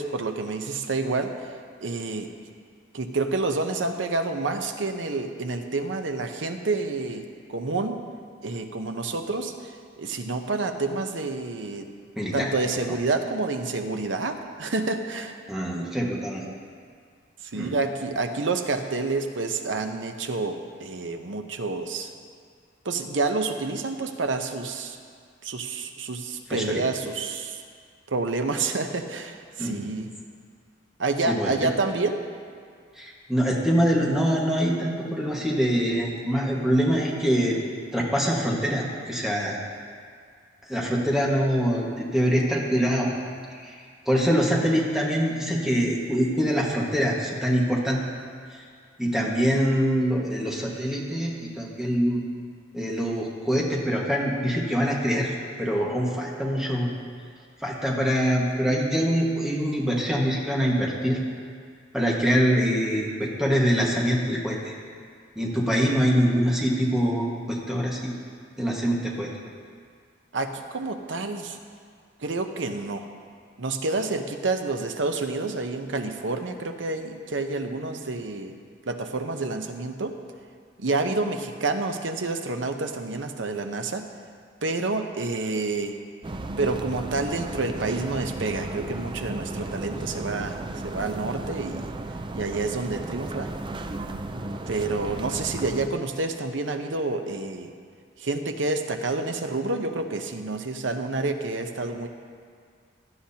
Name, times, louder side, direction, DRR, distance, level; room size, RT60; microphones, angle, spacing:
voice 1, 0.0-1.6 1.8-2.3 2.9-8.0 8.4-11.9 12.3-15.4 17.4-22.1 22.8-25.0 25.4-27.6 28.1-30.1 31.0-32.2 70.3-71.6 72.2-73.1 73.6-78.5 78.9-80.2 80.8-84.1 84.6-85.9 86.6-91.9 92.3-93.5 94.7-97.7 98.2-102.1, right 3 dB, 80° right, 6 dB, 0.8 m, -28 dB
voice 2, 12.2-12.5 15.5-16.4 17.5-17.8 26.5-26.8 29.6-29.8 31.3-31.5 32.9-37.6 37.9-39.6 40.7-43.1 43.5-48.0 48.5-48.6 49.0-52.2 52.7-55.3 55.6-56.9 57.6-61.2 61.9-64.7 65.3-68.1 68.6-69.3, equal, 5° right, -3 dB, 1.6 m, -24 dB
sound 1, 86.2-95.9, right 2 dB, 25° right, 0.4 m, -34 dB
16.5 x 11.5 x 2.9 m, 2.1 s
head